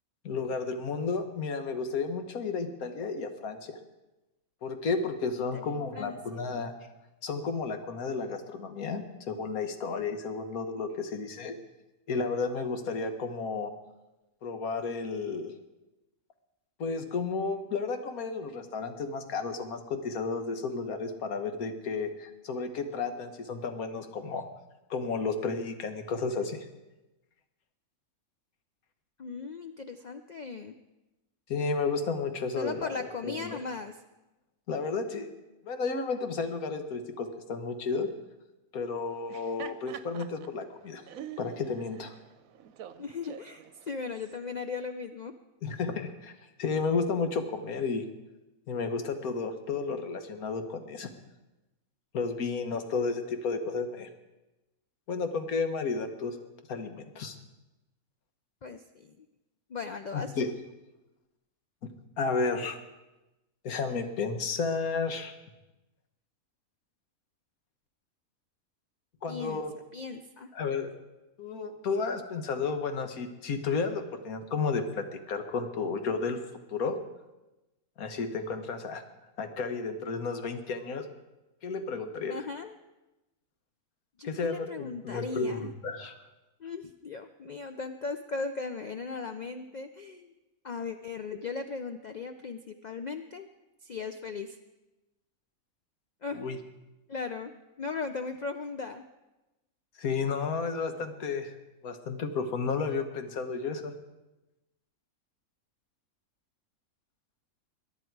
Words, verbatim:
Lugar del mundo, mira, me gustaría mucho ir a Italia y a Francia. ¿Por qué? Porque son Italia y como la Francia. cuna, son como la cuna de la gastronomía, según la historia y según lo, lo que se dice. Y la verdad me gustaría como probar el, pues como, la verdad comer en los restaurantes más caros o más cotizados de esos lugares para ver de qué, sobre qué tratan, si son tan buenos como, como los predican y cosas así. Mm, interesante. Sí, me gusta mucho eso de Solo por la la comida gastronomía. nomás. La verdad, sí. Bueno, y obviamente pues hay lugares turísticos que están muy chidos, pero principalmente es por la comida. ¿Para qué te miento? Don't judge me. Sí, bueno, yo también haría lo mismo. Sí, me gusta mucho comer y, y me gusta todo, todo lo relacionado con eso. Los vinos, todo ese tipo de cosas me... Bueno, ¿con qué maridar tus, tus alimentos? Pues sí. Bueno, Aldo, vas tú. Sí. A ver, déjame pensar. Piensa, Cuando, piensa. a ver, ¿tú, tú has pensado, bueno, si, si tuvieras la oportunidad como de platicar con tu yo del futuro, así te encuentras a, a Cari dentro de unos veinte años, ¿qué le preguntarías? Ajá. ¿Qué ¿Yo qué sería le lo que le podrías preguntaría? preguntar? Mm, Dios mío, tantas cosas que me vienen a la mente. A ver, yo le preguntaría principalmente si es feliz. Ah, Uy, claro, una pregunta muy profunda. sí, no, es bastante, bastante profundo, no lo había pensado yo eso.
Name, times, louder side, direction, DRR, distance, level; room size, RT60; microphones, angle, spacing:
voice 1, 0.2-3.8 4.6-6.7 7.2-11.5 12.1-13.7 14.4-15.5 16.8-24.4 24.9-26.7 31.5-33.6 34.7-35.3 35.6-38.1 38.7-41.0 41.4-42.1 45.6-46.3 46.6-48.0 48.7-51.1 52.1-54.1 55.1-56.4 56.7-57.4 60.1-60.5 62.2-62.8 63.6-65.3 69.2-69.7 70.5-70.9 71.4-76.4 76.7-77.0 78.0-79.0 79.4-81.0 81.6-82.4 84.2-86.1 96.3-96.6 100.0-101.5 101.8-103.9, left 4 dB, 90° left, 7 dB, 1.6 m, -32 dB
voice 2, 5.4-6.2 6.5-6.6 29.2-30.8 32.6-34.0 43.0-45.3 58.6-59.3 59.7-60.5 69.3-69.6 69.9-70.5 82.3-82.8 84.2-85.7 86.6-90.3 90.6-93.5 93.8-94.6 96.2-96.4 97.1-97.5 97.8-99.0, left 4 dB, 65° left, 8 dB, 0.4 m, -37 dB
Laughter, 39.1-44.4, right 9 dB, 75° right, 1.1 m, -46 dB
22.0 x 10.0 x 4.6 m, 1.0 s
omnidirectional pair, 1.5 m